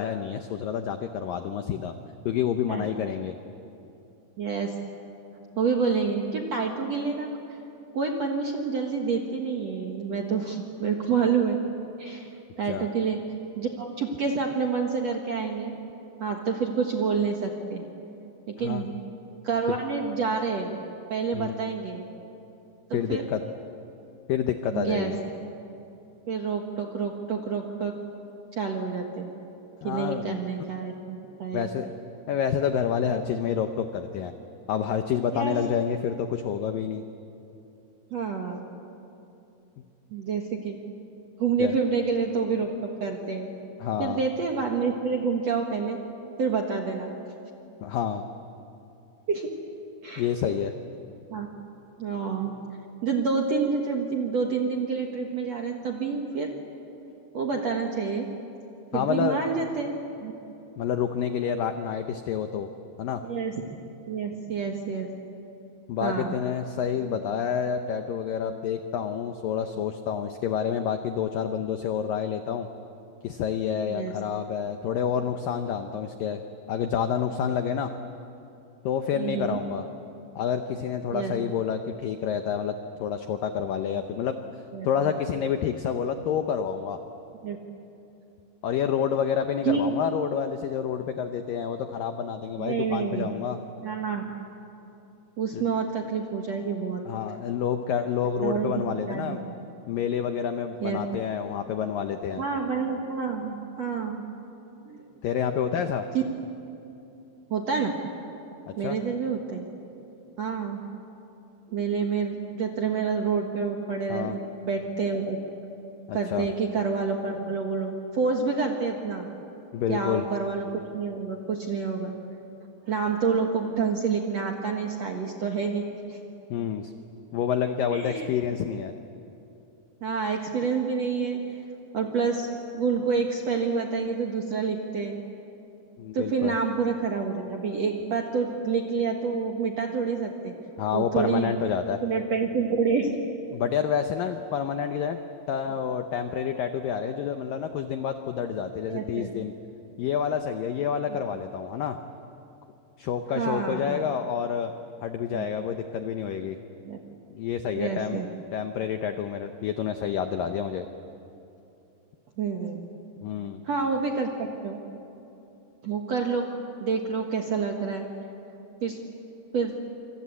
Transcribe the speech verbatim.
आया नहीं है, सोच रहा था जाके करवा दूंगा सीधा, क्योंकि वो भी मनाही करेंगे। यस, वो भी बोलेंगे कि टाइटू के लिए ना कोई परमिशन जल्दी देती नहीं है, मैं तो मेरे को मालूम है। टाइटू के लिए जब आप चुपके से अपने मन से करके आएंगे, हाँ तो फिर कुछ बोल नहीं सकते, लेकिन हाँ। करवाने जा रहे हैं पहले बताएंगे तो फिर दिक्कत फिर दिक्कत आ जाएगी, फिर रोक टोक रोक टोक रोक टोक चालू हो जाते हैं कि हाँ। नहीं करने का है। वैसे वैसे तो घर वाले हर चीज में ही रोक टोक करते हैं, अब हर चीज बताने लग जाएंगे फिर तो कुछ होगा भी नहीं। हाँ, जैसे कि घूमने फिरने के लिए तो भी रोक टोक करते हैं, हाँ। फिर देते हैं बाद में, इसलिए घूम के आओ पहले फिर बता देना। हाँ ये सही है। हाँ, जब दो तीन जब दो तीन दिन के लिए ट्रिप में जा रहे हैं तभी फिर वो बताना चाहिए। हाँ, मान जाते हैं, मतलब रुकने के लिए नाइट स्टे हो तो, है ना। Yes yes yes yes. बाकी तूने सही बताया है, टैटू वगैरह देखता हूँ, थोड़ा सोचता हूँ इसके बारे में, बाकी दो चार बंदों से और राय लेता हूँ कि सही है या खराब है, थोड़े और नुकसान जानता हूँ इसके, अगर ज़्यादा नुकसान लगे ना तो फिर नहीं कराऊंगा। अगर किसी ने थोड़ा सही बोला कि ठीक रहता है, मतलब थोड़ा छोटा करवा ले, या फिर मतलब थोड़ा सा किसी ने भी ठीक सा बोला तो करवाऊंगा। और ये रोड वगैरह पे नहीं करवाऊंगा, रोड वाले से जो रोड पे कर देते हैं वो तो खराब बना देंगे भाई, दुकान पे जाऊंगा उसमें और तकलीफ हो जाएगी बहुत। हाँ, लोग क्या लोग रोड पे बनवा लेते हैं ना, मेले वगैरह में बनाते हैं, वहाँ पे बनवा लेते हैं। हाँ, हाँ, हाँ। तेरे यहाँ पे होता है ऐसा? होता है ना, अच्छा? मेरे इधर भी होते हैं। हाँ, मेले में जत्रे में रोड पे पड़े हाँ। बैठते हैं, करते हैं कि करवा लो करवा लो, बोलो फोर्स भी करते हैं इतना, क्या करवा लो, कुछ नहीं होगा कुछ नहीं होगा। नाम तो लोग को ढंग से लिखने आता नहीं, स्टाइलिश तो है नहीं। हम्म वो मतलब क्या बोलते हैं, एक्सपीरियंस नहीं है। हाँ, एक्सपीरियंस भी नहीं है, और प्लस उनको एक स्पेलिंग बताएंगे तो दूसरा लिखते हैं, तो फिर नाम पूरा खराब हो जाता। अभी एक बार तो लिख लिया तो मिटा थोड़ी सकते। हाँ, वो परमानेंट हो जाता है। बट यार वैसे ना परमानेंट की जगह टेम्परेरी टैटू पे आ रहे हैं जो मतलब ना कुछ दिन बाद खुद हट जाते हैं, जैसे तीस दिन। ये वाला सही है, ये वाला करवा लेता हूँ, है ना, शौक का शौक हो जाएगा और हट भी जाएगा, कोई दिक्कत भी नहीं होगी। ये सही है, टेम्परेरी टैटू मेरे, ये तूने सही याद दिला दिया मुझे। हाँ, वो भी कर सकते हो, वो कर लो, देख लो कैसा लग रहा है, फिर फिर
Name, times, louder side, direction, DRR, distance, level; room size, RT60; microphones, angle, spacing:
voice 1, 0.0-1.9 2.3-3.4 12.6-12.9 18.6-18.9 21.3-21.6 22.9-23.4 24.3-25.2 29.8-30.3 31.5-31.9 32.3-34.3 34.7-37.0 41.6-41.7 43.8-44.2 47.8-48.2 50.2-50.7 58.9-59.5 60.8-62.7 63.0-63.2 65.9-72.7 73.2-76.4 76.7-77.9 78.8-79.9 80.4-84.4 84.8-87.0 88.6-93.6 95.5-95.6 97.1-99.4 99.9-102.4 105.2-106.0 108.8-109.0 114.1-114.4 116.1-116.5 119.7-120.3 126.5-126.9 127.3-128.9 136.0-136.6 140.8-142.0 143.5-145.2 145.5-149.5 150.0-152.0 153.0-154.7 155.0-156.6 157.3-158.2 158.5-160.9 163.2-163.6, left 8 dB, 80° left, 7 dB, 2.0 m, -28 dB
voice 2, 4.4-4.8 5.6-7.6 7.9-11.6 12.0-12.3 12.6-13.2 13.6-15.7 16.2-17.8 18.5-18.9 19.4-20.8 21.1-22.0 22.9-23.2 24.7-25.1 26.3-28.0 28.5-29.3 29.8-31.7 35.3-35.6 38.1-38.7 40.1-40.8 41.4-43.5 44.0-46.0 46.4-47.1 49.3-49.5 50.0-50.2 51.3-51.5 52.0-52.6 53.0-56.6 57.3-58.3 58.9-59.9 60.2-60.3 63.2-63.5 64.1-65.1 66.0-66.4 67.1-67.2 73.9-74.1 79.1-79.6 81.1-81.4 84.7-85.1 87.4-87.6 89.7-89.8 92.6-93.3 93.8-94.2 95.4-97.0 98.4-98.7 99.1-99.6 100.8-101.0 102.4-104.2 104.9-105.0 106.1-106.2 107.5-108.0 108.8-109.6 110.4-110.8 111.7-115.4 116.1-119.3 119.9-122.1 122.9-126.2 127.9-128.3 130.0-131.4 131.9-132.5 132.7-135.2 136.1-140.5 140.9-141.5 142.0-143.2 148.9-149.3 151.1-151.2 153.4-154.0 155.3-155.5 156.8-157.0 157.7-158.3 162.4-162.8 163.6-164.8 165.8-166.5 166.8-168.1 168.8-169.0 169.5-169.8, right 5 dB, 60° right, 2 dB, 1.8 m, -28 dB
27.0 x 26.0 x 8.4 m, 2.8 s
omnidirectional pair, 5.2 m